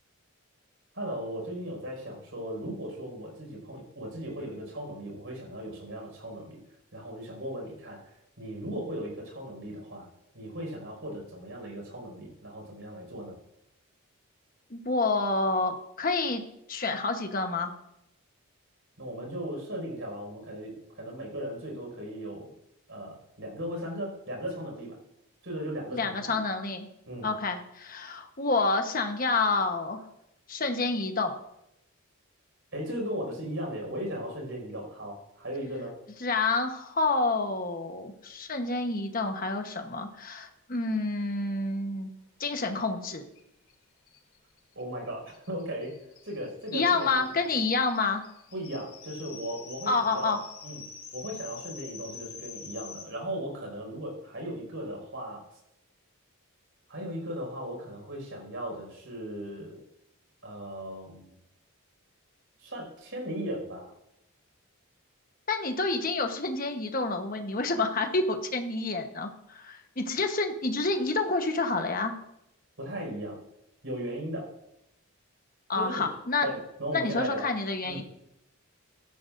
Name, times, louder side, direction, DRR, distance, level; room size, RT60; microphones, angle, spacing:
voice 1, 0.9-6.6 6.9-10.1 10.3-13.4 19.0-22.5 22.9-24.9 25.4-26.4 27.1-27.3 32.7-36.0 44.8-45.9 46.2-47.2 48.5-50.4 50.6-50.9 51.1-55.6 56.9-59.8 60.4-61.3 62.6-63.9 72.8-73.4 73.8-74.5 75.7-76.1 76.4-77.5 77.8-78.0, equal, 60° right, 0 dB, 5.6 m, -37 dB
voice 2, 14.7-16.4 16.7-17.7 25.9-26.9 27.2-30.0 30.5-31.3 36.2-42.1 42.4-43.2 46.7-48.2 49.9-50.4 65.5-72.1 75.7-76.5 76.9-78.0, left 3 dB, 40° left, 5 dB, 1.2 m, -28 dB
sound 1, 43.4-43.5 43.7-43.8 44.1-53.0, left 6 dB, 80° left, 2.9 m, -47 dB
15.5 x 13.0 x 2.6 m, 0.84 s
head